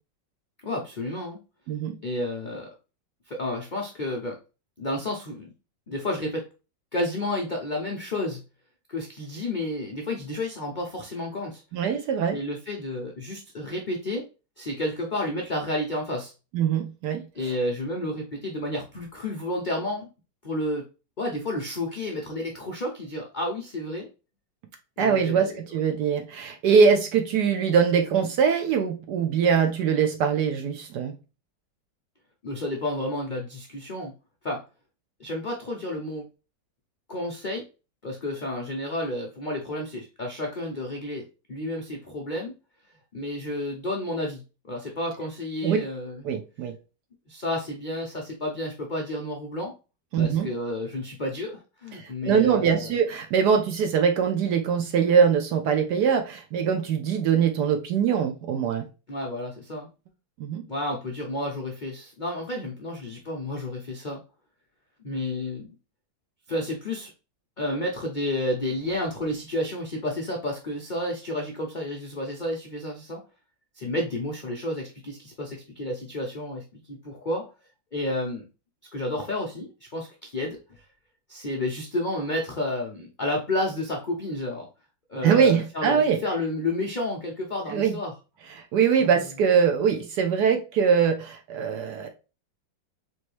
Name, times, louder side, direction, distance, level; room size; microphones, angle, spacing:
voice 1, 0.6-1.4 2.0-2.7 3.3-4.4 4.8-5.5 5.9-6.4 6.9-8.4 8.9-11.6 12.3-14.2 14.6-16.3 17.3-20.1 20.4-20.8 21.2-24.1 25.0-25.6 32.4-34.1 34.4-34.6 35.2-36.3 37.1-37.6 38.0-41.2 41.5-42.5 43.1-46.3 47.3-49.7 50.2-52.9 59.1-59.9 60.7-64.2 65.0-65.7 66.5-67.1 67.6-73.2 73.7-77.5 77.9-78.4 78.9-80.8 81.3-84.7 85.1-88.1 89.0-89.1, left 1 dB, 60° left, 0.5 m, -31 dB
voice 2, 11.7-12.4 16.5-17.2 25.0-31.1 45.6-45.8 46.2-46.7 50.1-50.5 51.9-58.8 60.4-60.6 85.2-86.2 87.7-88.0 88.7-92.1, right 6 dB, 70° right, 1.1 m, -22 dB
4.3 x 3.0 x 3.1 m
omnidirectional pair, 2.0 m